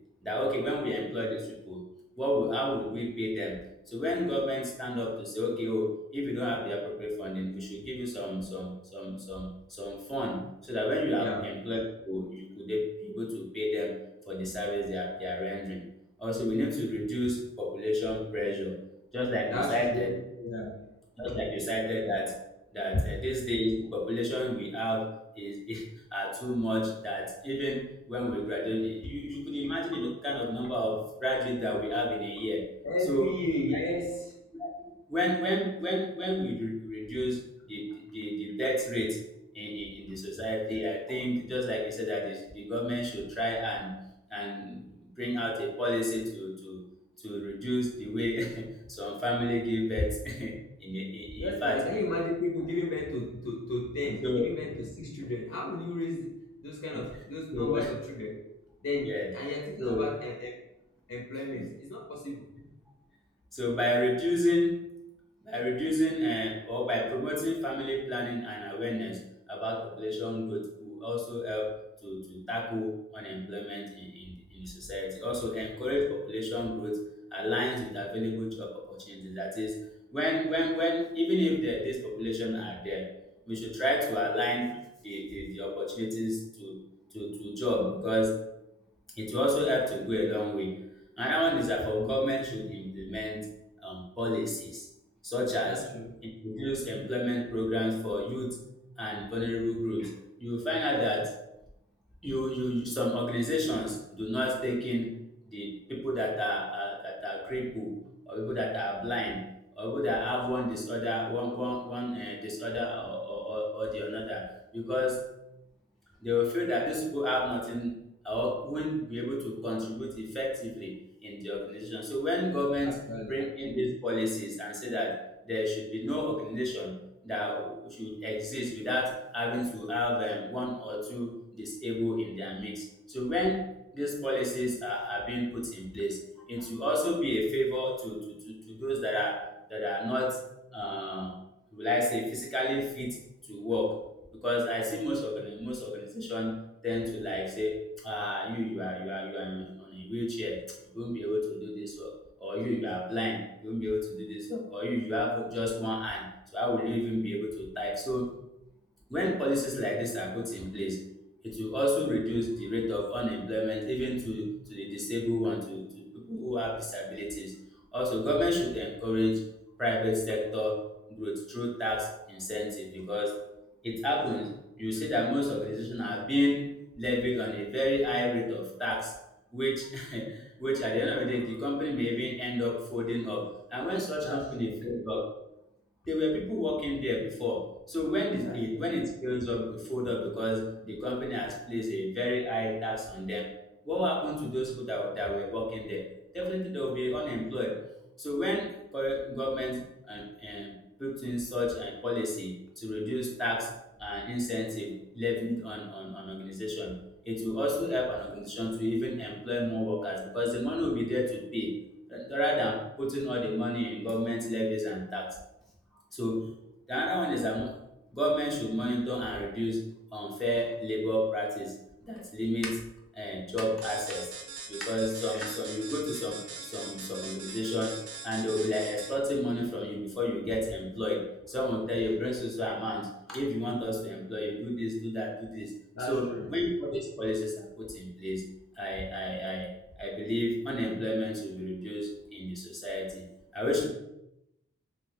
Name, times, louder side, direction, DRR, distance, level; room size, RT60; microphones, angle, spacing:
voice 1, 0.2-1.8 2.2-14.0 14.3-15.8 16.2-18.8 19.1-20.1 21.2-22.5 22.7-25.9 26.1-32.7 33.1-33.3 34.6-34.7 35.1-39.2 39.5-44.0 44.3-46.8 47.2-50.5 50.8-52.0 53.4-53.5 54.2-54.5 57.5-57.9 59.0-59.3 59.8-60.1 61.5-61.6 63.5-64.9 65.4-69.2 69.5-77.0 77.3-79.8 80.1-83.1 83.5-86.8 87.1-88.5 89.2-90.8 91.2-93.5 93.8-94.9 95.2-95.9 96.4-98.7 99.0-100.1 100.4-101.4 102.2-105.2 105.5-107.9 108.3-109.5 109.8-115.3 116.2-121.0 121.2-123.0 123.3-127.0 127.2-140.5 140.7-141.3 141.7-143.2 143.5-144.1 144.4-150.7 150.9-158.4 159.1-161.0 161.4-167.5 167.9-169.5 169.8-173.4 173.8-179.2 179.5-185.3 186.1-193.6 193.8-197.8 198.2-207.0 207.3-211.7 212.1-215.4 216.1-216.6 216.9-217.8 218.1-221.7 222.0-222.9 223.1-224.3 224.7-235.7 236.1-238.4 238.8-239.7 240.0-243.3 243.5-243.9, left 1 dB, ahead, -4 dB, 0.5 m, -32 dB
voice 2, 11.2-11.5 19.5-20.9 21.2-21.3 29.7-29.8 32.8-34.3 51.4-58.4 58.8-60.6 61.1-62.5 95.6-96.2 122.8-123.4 184.2-184.8 188.4-188.9 235.9-236.6, left 1 dB, 60° left, -1 dB, 0.4 m, -34 dB
sound 1, 223.8-229.4, right 5 dB, 85° right, 0.5 m, -42 dB
2.7 x 2.0 x 3.2 m, 0.84 s
head